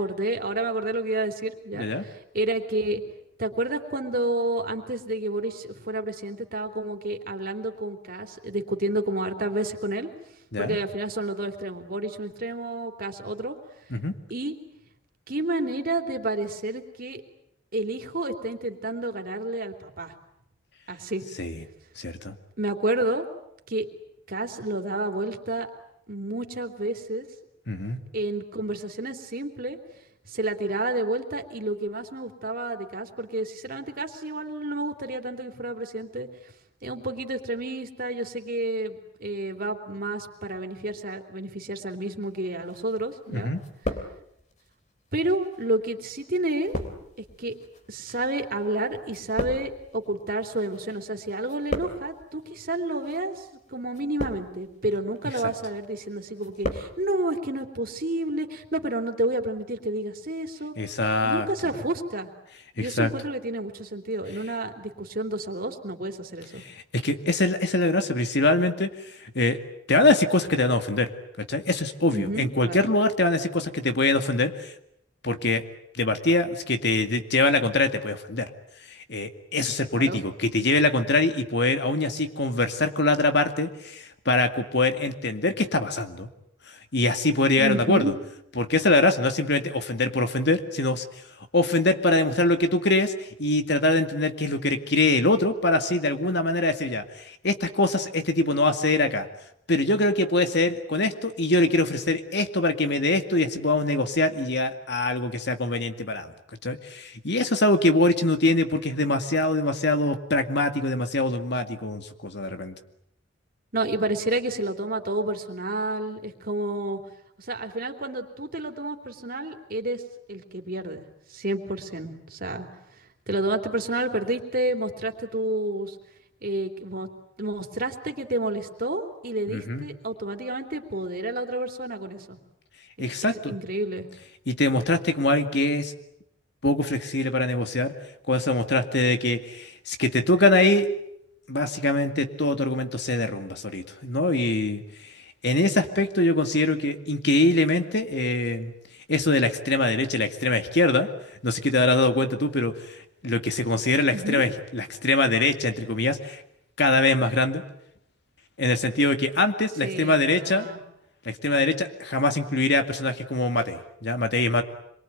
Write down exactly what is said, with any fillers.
acordé, ahora me acordé lo que iba a decir, ¿ya? ¿Ya? Era que, ¿te acuerdas cuando antes de que Boris fuera presidente estaba como que hablando con Kass, discutiendo como hartas veces con él? ¿Ya? Porque al final son los dos extremos, Boris un extremo, Kass otro. Uh-huh. Y qué manera de parecer que el hijo está intentando ganarle al papá. Así. Sí, cierto. Me acuerdo que Kass lo daba vuelta muchas veces. Uh-huh. En conversaciones simples se la tiraba de vuelta, y lo que más me gustaba de Kass, porque sinceramente Kass igual no me gustaría tanto que fuera presidente, es un poquito extremista, yo sé que eh, va más para beneficiarse, beneficiarse al mismo que a los otros, ¿ya? Uh-huh. Pero lo que sí tiene él es que sabe hablar y sabe ocultar su emoción. O sea, si algo le enoja, tú quizás lo veas como mínimamente, pero nunca Exacto. lo vas a ver diciendo así como que no, es que no es posible, no, pero no te voy a permitir que digas eso. Exacto. Nunca se ofusca. Y eso encuentro que tiene mucho sentido. En una discusión dos a dos no puedes hacer eso. Es que esa es la, esa es la gracia. Principalmente eh, te van a decir cosas que te van a ofender, ¿cachai? Eso es obvio. Uh-huh, en cualquier claro. lugar te van a decir cosas que te pueden ofender, porque de partida, que te, te llevan la contraria te puede ofender. Eh, eso es ser político, que te lleve la contraria y poder aún así conversar con la otra parte para poder entender qué está pasando y así poder llegar a un acuerdo. Porque esa es la gracia, no es simplemente ofender por ofender, sino ofender para demostrar lo que tú crees y tratar de entender qué es lo que cree el otro, para así de alguna manera decir ya, estas cosas este tipo no va a ceder acá, pero yo creo que puede ser con esto y yo le quiero ofrecer esto para que me dé esto y así podamos negociar y llegar a algo que sea conveniente para ambos, ¿cachai? Y eso es algo que Boric no tiene porque es demasiado, demasiado pragmático, demasiado dogmático con sus cosas de repente. No, y pareciera que se lo toma todo personal, es como... O sea, al final cuando tú te lo tomas personal, eres el que pierde, cien por ciento. O sea, te lo tomaste personal, perdiste, mostraste tus... Eh, mostraste que te molestó y le diste uh-huh. automáticamente poder a la otra persona con eso. Exacto. Es increíble. Y te mostraste como alguien que es poco flexible para negociar. Con eso mostraste de que si que te tocan ahí, básicamente todo tu argumento se derrumba solito, ¿no? Y en ese aspecto yo considero que increíblemente eh, eso de la extrema derecha y la extrema izquierda, no sé qué te habrás dado cuenta tú, pero lo que se considera la extrema, la extrema derecha, entre comillas, cada vez más grande, en el sentido de que antes sí. la extrema derecha, la extrema derecha jamás incluiría a personajes como Matei, ¿ya? Matei es más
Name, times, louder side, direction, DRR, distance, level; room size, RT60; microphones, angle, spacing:
voice 1, 0.0-3.0 3.4-10.1 10.6-13.6 14.3-14.5 15.3-17.2 17.7-20.1 20.9-21.2 22.6-23.3 23.7-23.9 24.3-25.7 26.1-27.3 28.1-29.8 30.3-36.3 36.8-43.5 45.1-46.9 47.4-47.5 47.9-53.5 53.7-60.7 61.2-62.3 62.8-66.6 72.1-72.9 79.9-80.2 87.6-88.1 113.7-117.0 117.4-120.0 120.3-121.0 121.3-122.7 123.3-125.9 126.4-127.1 127.4-132.4 133.5-134.1 154.1-154.4 159.8-160.8, right 1 dB, 50° right, 5 dB, 3.2 m, -30 dB
voice 2, 1.7-2.0 10.5-10.8 13.9-14.1 21.4-21.7 22.0-22.3 27.7-28.0 43.3-43.6 60.8-61.5 62.8-63.1 66.6-66.7 67.0-68.9 69.2-69.6 69.9-71.1 71.5-74.7 75.2-75.6 75.9-78.5 78.9-86.3 86.9-88.0 88.6-91.0 91.5-99.3 99.7-106.3 106.6-112.7 129.5-129.8 133.0-133.5 134.5-135.9 136.6-137.9 138.3-140.9 141.5-144.8 145.4-148.7 149.1-151.1 151.4-153.0 153.2-156.4 156.8-157.6 158.6-160.7 161.2-164.6, left 2 dB, 60° left, 8 dB, 2.3 m, -23 dB
sound 1, 42.7-43.3 43.6-44.6 45.3-51.0 51.2-52.2 52.9-53.2 53.9-54.7 55.2-55.6 56.0-56.9 57.2-57.3, left 1 dB, 40° left, 3.3 m, -35 dB
27.0 x 23.0 x 9.3 m, 0.75 s
head